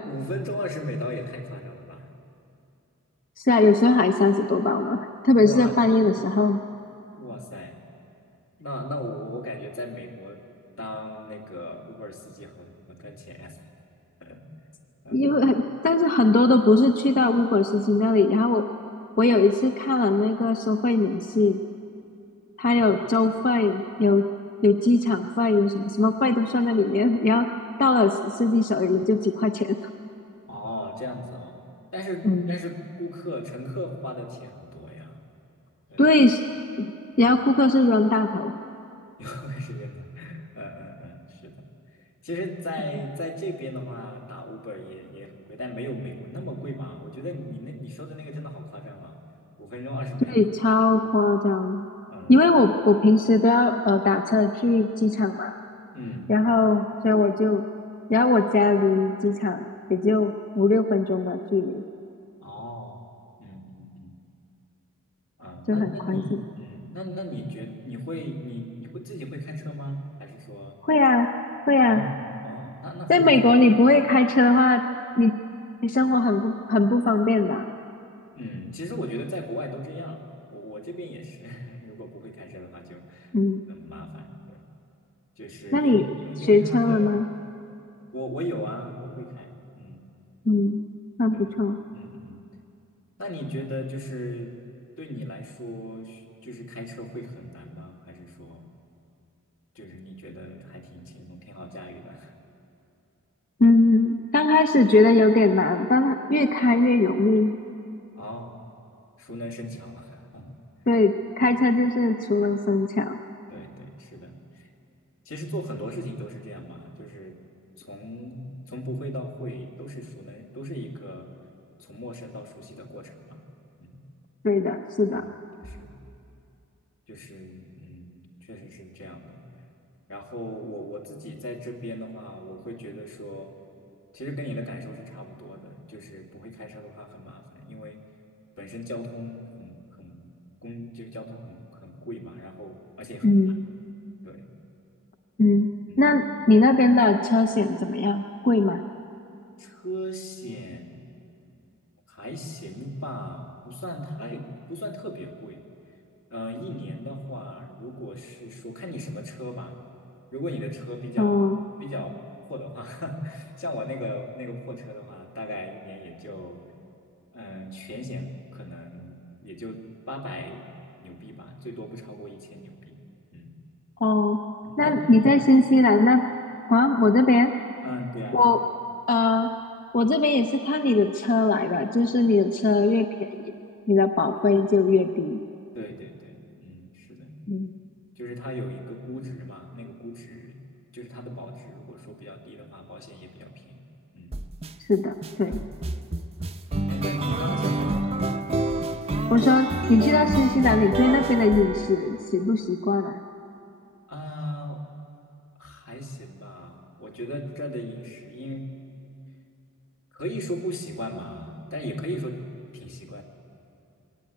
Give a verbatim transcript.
五分钟二十美刀也太夸张了吧？是啊，有时候还三十多刀呢，特别是在哇半夜的时候。哇塞，那那我我感觉在美国当那个 Uber 司机好好赚钱呀。因为但是很多都不是去到 Uber 司机那里，然后我我有一次看了那个收费明细，它有州费，有有机场费，有什么什么费都算在里面，然后到了司机手里就几块钱。哦，这样子哦，但是但嗯，是顾客乘客花的钱很多呀，对吧？对，然后顾客是冤大头。有是这样的，嗯嗯嗯，是的。其实在，在这边的话，打 Uber 也也很贵，但没有美国那么贵吧？我觉得你那你说的那个真的好夸张啊，五分钟二十美对，刀。超夸张。因为我我平时都要呃打车去机场嘛，嗯然后所以我就，然后我家离机场也就五六分钟的距离，哦，嗯嗯嗯，啊，就那那很快速。你，嗯，那那你觉你会你你会自己会开车吗？还是说，会啊，会啊。哦哦，那那很好。在美国你不会开车的话，你你生活很不很不方便的。嗯，其实我觉得在国外都这样，我我这边也是，如果不会开车的话就很嗯，麻烦，对，就是那因为因为因为你学车了他那个，吗？我我有啊，我会开，嗯，嗯，那不对，错。嗯嗯，那你觉得就是对你来说，就是开车会很难吗？还是说，就是你觉得还挺轻松，挺好驾驭的？嗯，刚开始觉得有点难，但越开越容易。哦，熟能生巧嘛。对，开车就是熟能生巧。对对，是的。其实做很多事情都是这样嘛，就是从从不会到会，都是熟能，都是一个从陌生到熟悉的过程嘛。嗯，对的，是的。是的，就是嗯，确实是这样的。然后我我自己在这边的话，我会觉得说，其实跟你的感受是差不多的，就是不会开车的话很麻烦，因为本身交通很很公，就交通很很贵嘛，然后而且很慢。嗯对，嗯，嗯。那你那边的车险怎么样？贵吗？车险还行吧，不算太不算特别贵。呃，一年的话，如果是说看你什么车吧，如果你的车比较比哦，较破的话，像我那个那个破车的话，大概一年也就，嗯、全险可能也就八百纽币吧，最多不超过一千纽币。嗯哦，那你在新西兰那啊？我这边，嗯，对啊，我呃，我这边也是看你的车来的，就是你的车越便宜，你的保费就越低。对对对，嗯，是的。嗯就是它有一个估值嘛，那个估值就是它的保值，如果说比较低的话，保险也比较便宜。嗯，是的，对。哎，对，你刚刚想说什么？我说你去到新西兰，你对那边的饮食习不习惯啊？啊，还行吧，我觉得这儿的饮食，因可以说不习惯吧，但也可以说挺习惯的。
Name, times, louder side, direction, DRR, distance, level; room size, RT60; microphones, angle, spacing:
voice 1, 0.1-2.1 5.3-5.8 7.2-7.7 8.6-10.4 10.8-13.5 14.2-14.4 15.0-15.3 22.7-22.9 30.5-31.6 31.9-35.2 35.9-36.1 37.1-37.4 39.2-41.6 42.2-49.2 49.6-50.4 52.1-52.4 55.9-56.3 62.4-63.1 63.4-64.1 65.4-70.8 71.8-72.2 72.4-73.3 78.3-80.2 80.5-83.3 83.7-84.6 85.4-87.1 88.1-90.0 91.3-91.6 91.9-92.4 93.2-94.6 95.0-98.7 99.7-102.3 108.2-108.6 109.2-110.5 111.4-111.6 113.5-114.6 115.3-117.3 117.8-121.3 121.8-123.4 123.8-124.0 125.1-125.3 125.6-125.9 127.1-129.4 130.1-133.5 134.1-138.0 138.6-140.3 140.6-143.4 144.2-144.5 145.9-146.2 149.6-151.0 152.1-155.6 156.3-159.8 160.3-161.5 161.8-162.2 162.5-166.6 167.3-170.7 171.0-173.0 173.3-173.6 174.6-175.5 177.8-178.5 185.7-187.4 188.2-190.6 190.9-193.8 194.1-194.3 195.4-195.6 196.9-198.2 204.1-204.8 205.6-208.7 210.1-212.4 212.7-213.2, equal, 75° left, 1 dB, 2.4 m, -36 dB
voice 2, 3.4-6.6 15.1-18.6 19.2-21.6 22.6-24.2 24.6-27.5 27.8-29.8 32.2-32.5 36.0-36.4 36.8-36.9 37.2-38.5 50.3-51.8 52.3-55.5 56.3-57.6 58.1-61.8 65.7-66.2 70.8-71.3 71.7-72.0 73.1-74.8 75.2-75.3 75.8-77.7 83.3-83.6 85.7-86.1 86.4-87.3 90.5-90.8 91.2-91.8 103.6-107.5 110.9-113.2 124.4-125.3 143.2-143.6 145.4-145.7 146.0-148.8 161.2-161.6 174.0-174.4 174.8-176.2 176.7-177.5 178.3-178.6 179.1-179.5 179.9-183.3 183.9-185.4 187.5-187.7 194.8-195.6 199.3-203.2, left 2 dB, 40° left, 6 dB, 0.6 m, -20 dB
Country intro, 194.3-194.7 195.2-202.4, right 2 dB, 30° right, 0.6 m, -28 dB
22.0 x 17.5 x 9.2 m, 2.6 s
head